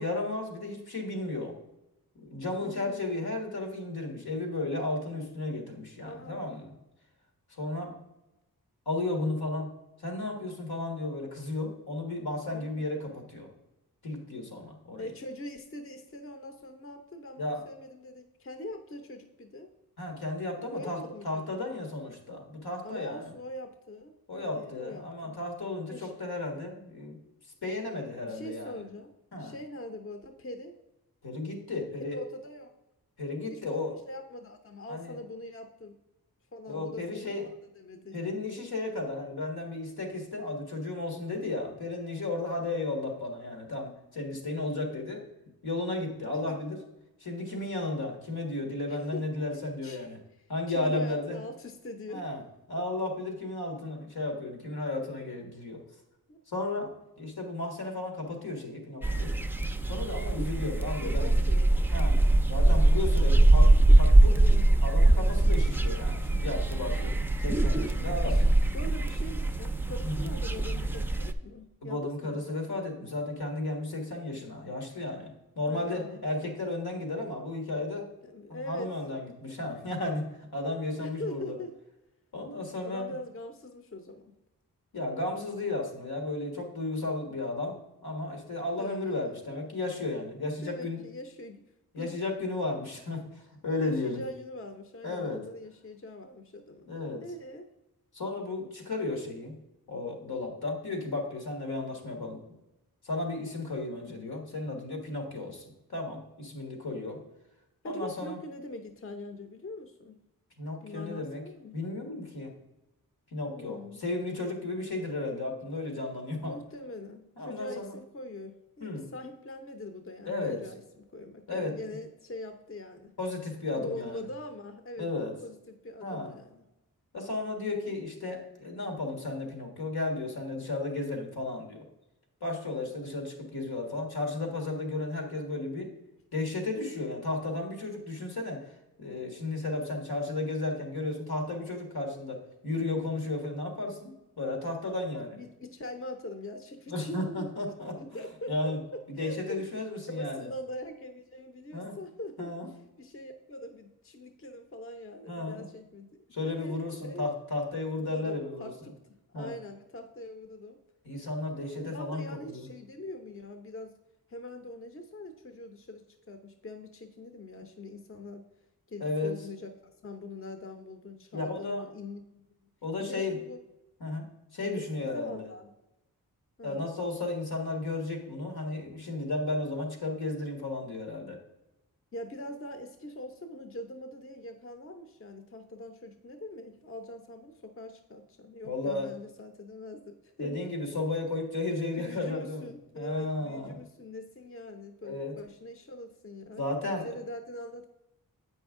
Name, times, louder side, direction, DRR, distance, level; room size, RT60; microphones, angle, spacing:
voice 1, 0.0-1.5 2.2-6.7 7.5-7.9 8.9-9.7 10.0-13.5 14.0-15.1 17.4-17.6 20.0-21.0 21.2-23.2 24.3-27.2 27.6-28.8 29.3-29.5 31.2-32.2 33.2-33.9 34.9-35.2 36.7-37.4 38.1-45.2 45.6-46.8 47.2-50.2 50.5-51.4 52.1-52.4 52.7-55.8 56.5-56.9 57.2-59.3 59.9-61.4 61.9-62.1 62.5-64.3 64.8-67.1 67.4-68.4 70.0-70.3 71.8-75.3 75.6-78.1 78.5-80.2 80.5-81.6 82.3-83.2 84.9-91.0 91.9-94.2 95.0-95.4 96.9-97.2 98.1-99.5 99.9-102.4 103.0-107.2 107.8-108.4 110.6-111.4 111.7-112.5 113.3-116.5 117.4-118.0 118.8-119.1 120.3-120.6 121.5-121.7 123.2-124.3 125.0-125.3 126.0-126.3 127.1-131.8 132.4-135.9 136.3-138.6 139.0-142.4 142.6-145.4 146.9-148.2 148.5-148.8 149.1-150.5 151.7-152.0 152.4-152.7 155.3-155.7 156.3-158.9 159.3-159.5 161.1-162.7 169.0-169.3 171.3-171.9 172.8-173.4 174.0-174.2 174.5-175.5 176.6-181.4 188.6-189.1 190.4-192.7 193.0-193.8 195.0-195.3 196.6-197.1, left 2 dB, 85° left, 2 dB, 1.7 m, -34 dB
voice 2, 2.6-3.3 6.1-6.6 12.5-12.9 15.0-19.7 20.7-21.5 22.8-24.1 24.4-25.4 25.9-26.1 28.2-29.1 29.4-30.7 32.1-32.7 33.5-33.8 34.1-36.0 36.5-38.2 46.3-46.6 48.9-49.3 49.8-50.1 50.7-52.3 56.3-56.4 61.0-61.9 62.7-62.8 64.3-64.8 68.2-68.4 68.7-72.4 75.7-76.2 78.2-78.9 81.0-81.7 82.8-84.3 88.8-89.5 90.6-91.6 92.0-92.2 93.8-97.7 107.8-110.2 110.8-111.8 113.4-114.0 116.4-123.1 123.7-125.6 125.8-126.6 132.7-133.1 145.3-147.5 147.9-149.6 150.1-152.5 153.0-156.1 156.4-157.3 158.0-159.0 159.3-160.8 161.8-163.9 164.3-168.4 168.9-172.4 173.0-173.6 174.8-175.7 176.6-176.9 182.1-190.6 192.0-196.6 197.0-197.9, left 1 dB, 35° left, 7 dB, 0.7 m, -42 dB
sound 1, 59.0-71.3, right 2 dB, 5° right, 0.4 m, -23 dB
8.2 x 5.4 x 3.6 m, 0.94 s
wide cardioid pair, 75°, 37 cm